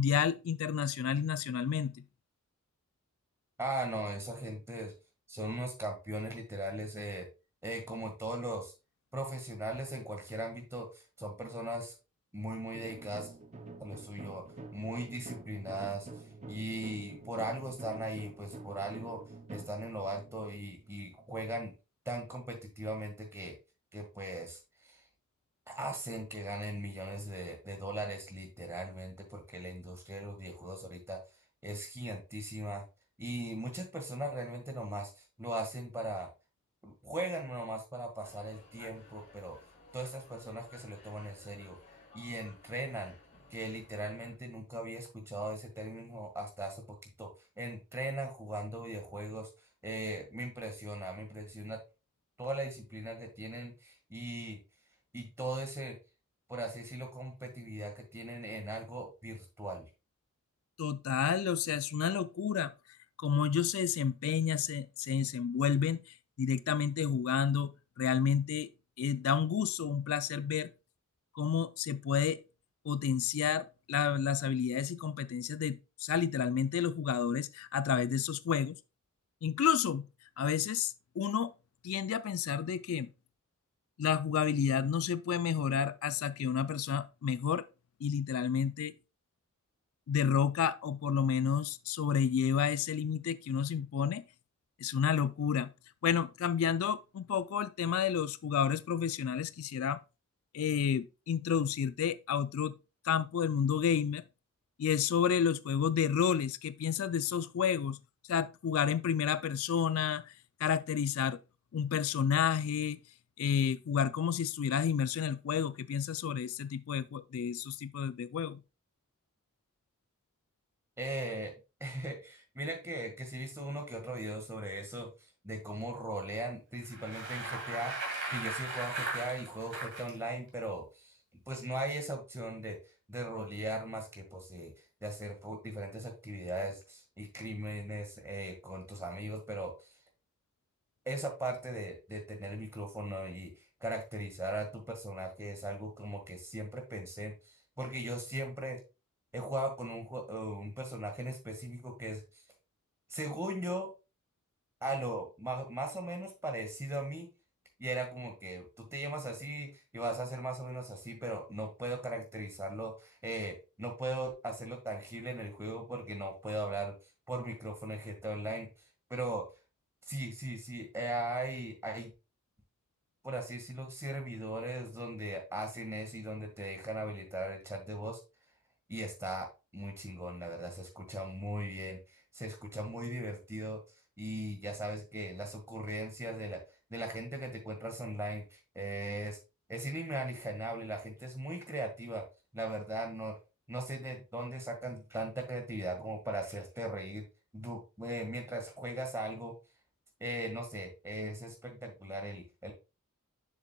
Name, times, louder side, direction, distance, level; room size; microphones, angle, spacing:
voice 1, 0.0-2.0 60.8-62.7 63.2-66.0 66.4-67.7 68.0-68.7 69.0-70.7 71.4-72.4 72.9-78.8 79.4-80.1 80.4-81.5 81.8-83.1 84.0-87.7 88.0-88.9 90.1-94.2 94.8-95.7 96.0-100.0 100.5-102.8 103.0-104.2 104.8-108.0 108.3-110.2 110.6-111.4 111.7-113.0 113.4-118.6, left 8 dB, 70° left, 0.3 m, -30 dB
voice 2, 3.6-4.9 5.3-7.3 7.6-8.7 9.1-12.0 12.3-13.3 13.8-14.4 14.7-16.1 16.5-19.2 19.5-21.7 22.0-23.6 23.9-25.0 25.7-31.2 31.6-32.8 33.2-36.3 36.8-39.6 39.9-41.8 42.1-43.1 43.5-47.3 47.6-49.5 49.8-51.8 52.4-54.6 55.1-56.0 56.5-59.9 121.0-121.5 121.8-125.1 125.4-127.9 128.3-131.1 131.5-132.8 133.1-134.7 135.0-139.9 141.1-143.5 143.8-147.3 147.8-148.8 149.3-152.2 153.1-153.9 154.8-157.3 157.8-166.9 167.3-168.7 169.1-169.5 170.1-172.1 173.2-178.2 178.9-183.8 184.2-186.6 186.9-189.4 189.7-192.2 192.5-193.4 193.7-197.3 197.5-199.5 200.2-202.7, right 1 dB, 10° right, 1.6 m, -39 dB
sound 1, 12.7-21.5, right 3 dB, 30° right, 0.6 m, -48 dB
sound 2, 38.2-44.3, left 3 dB, 30° left, 2.3 m, -57 dB
Bicycle, 126.8-130.1, right 3 dB, 55° right, 2.3 m, -38 dB
7.3 x 6.7 x 2.2 m
head